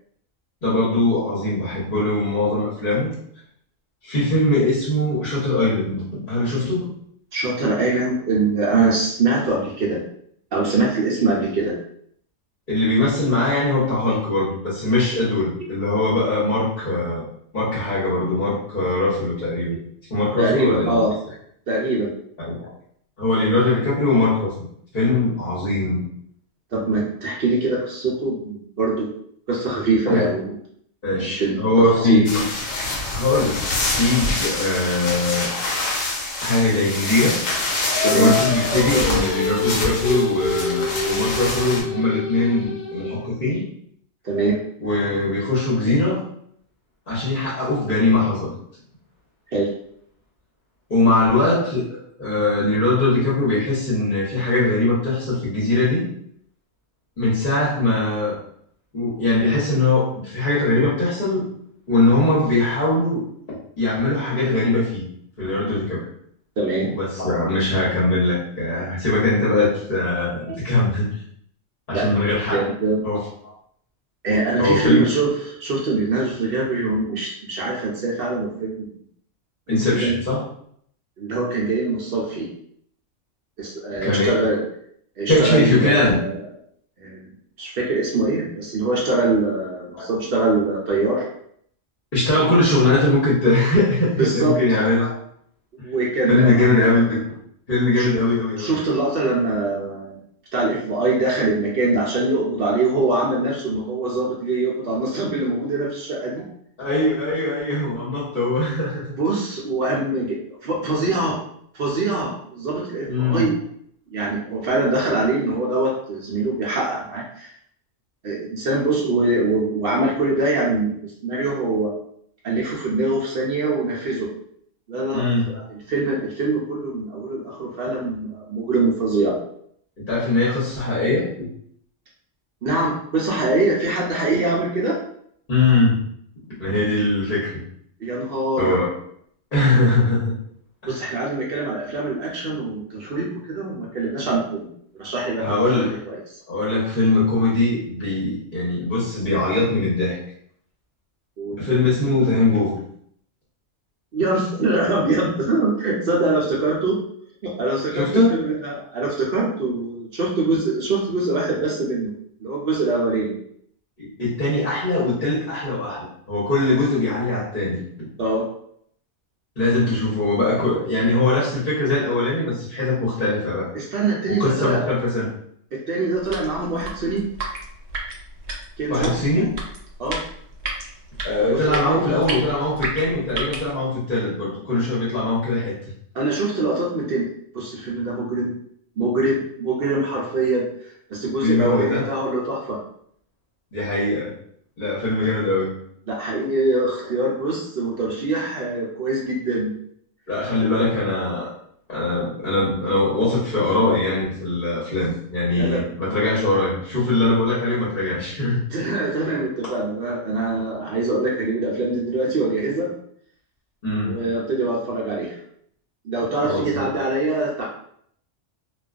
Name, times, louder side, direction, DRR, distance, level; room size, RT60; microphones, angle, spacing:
voice 1, 0.6-3.1 4.0-6.9 12.7-17.2 17.5-19.8 20.1-21.0 22.4-22.7 23.2-24.7 24.9-26.0 30.1-30.3 31.0-32.5 33.1-33.6 34.0-35.5 36.4-37.4 38.1-43.6 44.8-46.2 47.1-48.5 50.9-56.1 57.2-58.4 58.9-61.5 61.9-63.2 63.8-65.1 65.4-66.0 66.8-71.1 71.9-72.6 73.0-73.2 74.6-75.1 79.7-80.4 83.9-84.4 85.3-86.2 90.0-90.1 91.1-91.2 92.1-95.1 96.3-97.2 97.7-98.7 106.8-109.1 113.1-113.5 125.1-125.6 130.1-131.5 135.5-136.0 136.6-137.6 138.6-138.9 139.5-140.4 140.8-141.0 145.4-146.0 146.5-150.2 151.6-152.8 157.9-158.4 164.0-168.1 169.6-173.7 174.3-175.3 178.9-179.5 181.2-185.7 191.4-192.1 193.7-194.4 194.8-195.7 200.3-201.5 201.9-208.6 213.8-214.2 216.4-216.9, left 2 dB, 45° left, -8 dB, 0.9 m, -21 dB
voice 2, 7.3-10.0 10.5-11.8 20.4-21.1 21.7-22.1 26.7-29.1 29.5-30.6 31.1-32.3 38.0-38.3 44.2-44.6 49.5-49.7 66.6-66.9 70.5-70.6 71.9-72.0 72.5-73.0 74.2-78.9 79.7-80.2 81.2-82.5 83.6-84.6 85.2-86.4 87.0-87.3 87.6-91.3 94.2-94.6 95.8-96.5 98.0-98.1 98.6-100.2 100.5-106.4 109.2-111.4 111.7-113.5 114.1-117.5 118.2-121.9 122.4-124.3 124.9-125.3 125.7-129.4 132.6-135.0 138.0-138.7 140.8-144.7 145.0-146.2 151.4-151.6 154.1-157.0 157.4-162.1 162.4-163.3 168.2-168.5 173.7-174.8 175.9-177.2 178.8-179.2 180.0-180.2 181.5-182.1 186.1-187.3 187.5-188.5 189.0-192.8 196.1-199.7 205.6-205.9 208.7-212.9 213.9-215.4 216.0-217.6, right 2 dB, 60° right, -3 dB, 0.7 m, -23 dB
sound 1, 32.3-41.8, left 2 dB, 90° left, 1.0 m, -26 dB
Singing, 37.9-43.2, left 3 dB, 75° left, 0.3 m, -26 dB
sound 2, 176.2-183.7, right 2 dB, 90° right, 0.9 m, -32 dB
2.4 x 2.2 x 2.4 m, 0.65 s
omnidirectional pair, 1.3 m